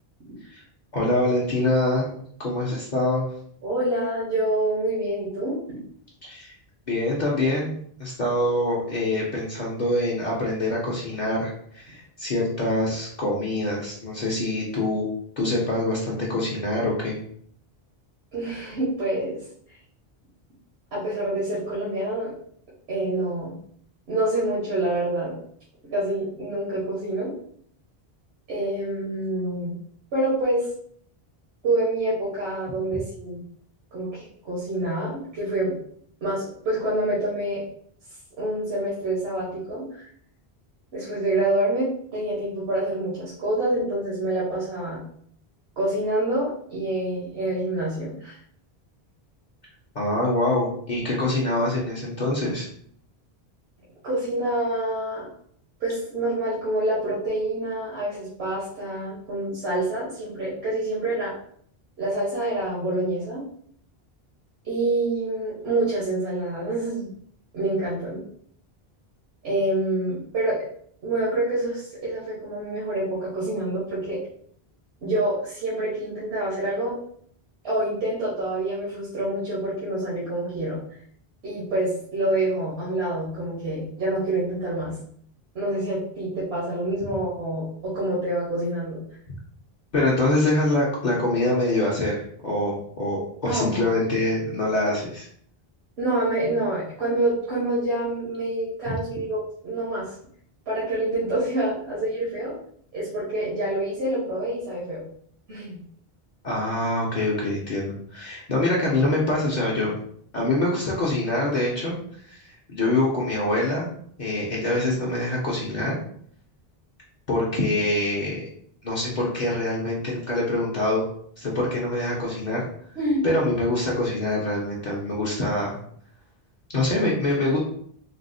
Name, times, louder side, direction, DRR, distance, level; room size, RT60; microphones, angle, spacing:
voice 1, 0.9-2.1 2.4-3.3 6.2-6.5 6.9-7.7 8.0-15.1 15.4-17.2 49.9-52.7 89.9-95.3 98.8-98.9 106.4-110.0 110.3-112.0 112.2-113.9 114.2-116.0 117.3-118.4 118.8-121.0 121.4-122.7 123.2-125.8 126.7-127.6, left 1 dB, 50° left, -5 dB, 0.7 m, -25 dB
voice 2, 3.6-5.6 18.3-19.4 20.9-22.3 22.9-23.5 24.1-25.4 25.9-27.3 28.5-29.7 30.1-30.7 31.6-33.4 33.9-35.7 36.2-37.6 38.4-40.0 40.9-45.0 45.8-48.4 54.0-55.3 55.8-61.3 62.0-63.4 64.6-67.1 67.5-68.2 69.4-70.6 71.0-74.2 75.0-76.9 77.6-80.8 81.4-84.9 85.5-89.0 93.5-93.9 96.0-100.1 100.7-102.5 102.9-105.0 105.5-105.8 122.9-123.3, right 1 dB, 90° right, -7 dB, 1.3 m, -27 dB
3.9 x 2.0 x 2.5 m, 0.63 s
omnidirectional pair, 1.0 m